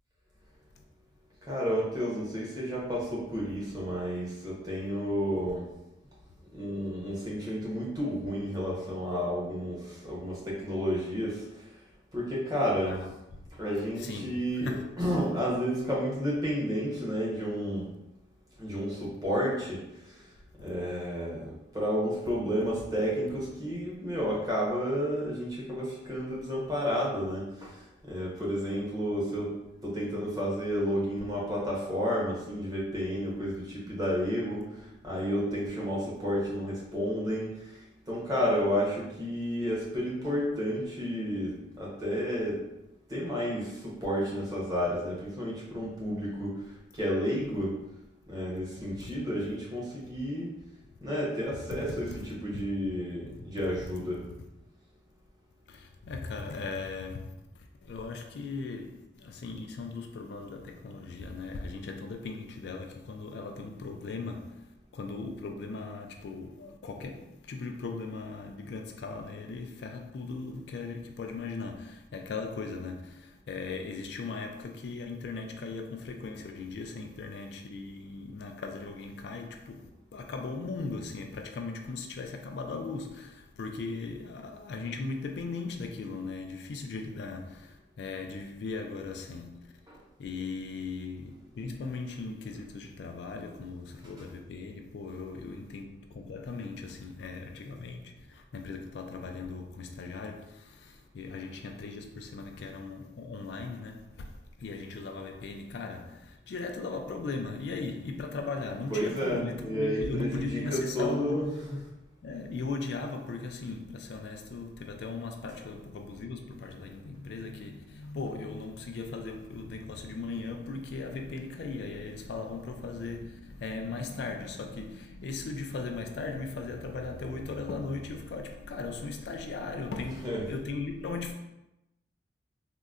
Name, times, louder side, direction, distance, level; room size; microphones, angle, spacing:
voice 1, 1.5-5.7 6.5-11.7 12.1-13.0 13.5-17.9 18.6-20.2 20.6-29.6 29.8-37.8 38.1-42.6 43.1-47.8 48.3-50.5 51.0-54.2 89.9-90.0 94.0-94.1 108.9-111.8 130.2-130.5, equal, 20° right, 0.8 m, -31 dB
voice 2, 14.0-14.3 14.6-14.9 49.0-49.1 52.5-52.6 55.7-89.6 90.2-111.6 112.2-131.3, left 4 dB, 65° left, 0.3 m, -38 dB
3.7 x 2.1 x 2.4 m
head